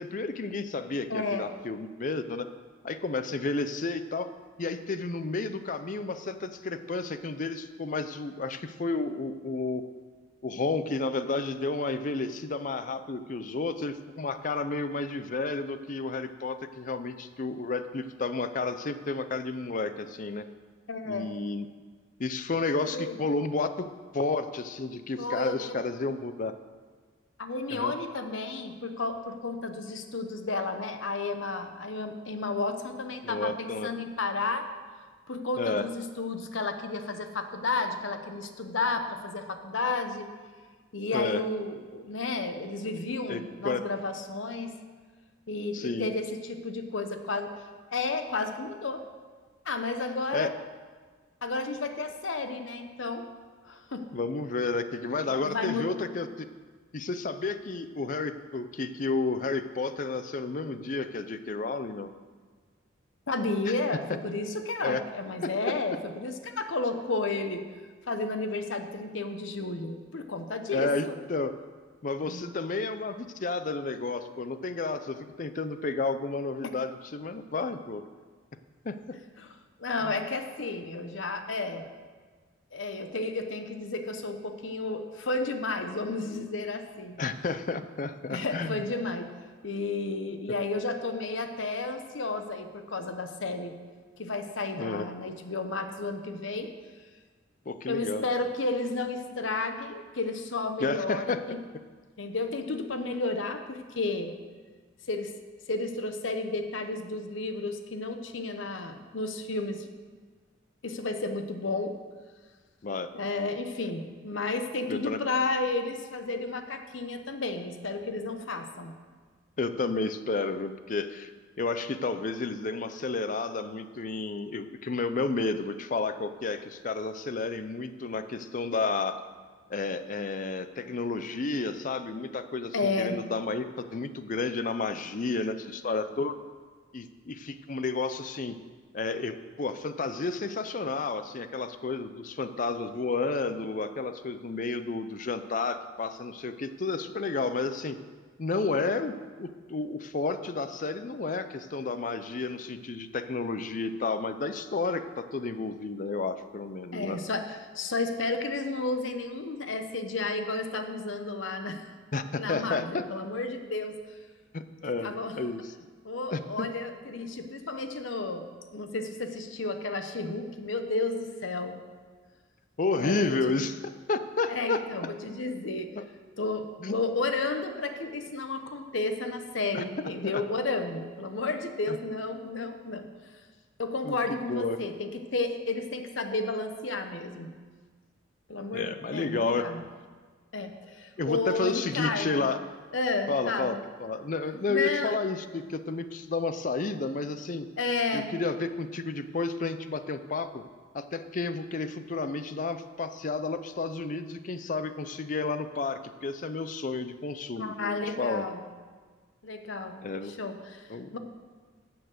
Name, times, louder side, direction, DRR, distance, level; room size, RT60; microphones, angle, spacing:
voice 1, 0.0-2.5 2.8-4.3 4.6-9.8 10.4-20.4 21.1-21.7 22.2-23.7 24.1-26.5 27.7-27.9 33.2-33.9 35.6-35.9 41.1-41.4 43.3-43.8 45.7-46.1 50.3-50.5 54.1-56.5 56.9-62.1 63.7-63.8 64.8-65.0 65.4-65.5 70.7-71.5 72.0-78.0 78.8-79.2 80.0-80.1 87.2-88.8 94.8-95.0 97.7-98.3 100.8-101.4 112.8-113.1 114.9-115.2 119.6-121.3 121.6-129.2 129.7-133.6 133.9-136.4 136.9-138.6 138.9-148.0 148.4-149.1 149.4-157.2 162.1-163.0 164.5-165.7 166.3-166.7 172.8-173.8 174.1-174.8 176.0-176.1 176.8-177.0 179.7-179.8 180.2-180.4 181.9-182.0 184.0-184.8 188.7-189.6 191.2-192.6 193.3-197.7 198.1-200.6 200.9-208.4 210.0-210.3 210.9-211.1, left 3 dB, 45° left, 11 dB, 0.5 m, -31 dB
voice 2, 1.1-1.5 20.9-21.3 22.9-23.2 25.2-25.8 27.4-34.6 35.3-40.3 40.9-44.7 45.5-47.5 47.9-49.0 49.7-50.5 51.4-53.3 53.7-54.0 55.3-55.9 63.3-67.6 68.1-71.1 72.2-72.5 79.4-79.5 79.8-81.8 82.7-87.2 88.3-89.3 89.6-93.8 94.2-96.7 97.9-101.6 102.2-104.3 105.1-105.3 105.7-109.9 110.8-112.0 113.1-118.9 132.7-133.2 156.9-161.8 162.3-163.9 165.0-165.4 166.0-171.8 173.0-173.4 174.5-175.9 176.4-176.7 176.9-183.1 183.8-187.5 188.5-189.8 190.5-192.5 192.9-193.8 194.7-195.2 197.8-198.3 207.6-208.6 209.4-211.2, left 3 dB, 90° left, 7 dB, 0.9 m, -32 dB
9.9 x 7.1 x 6.5 m, 1.5 s
head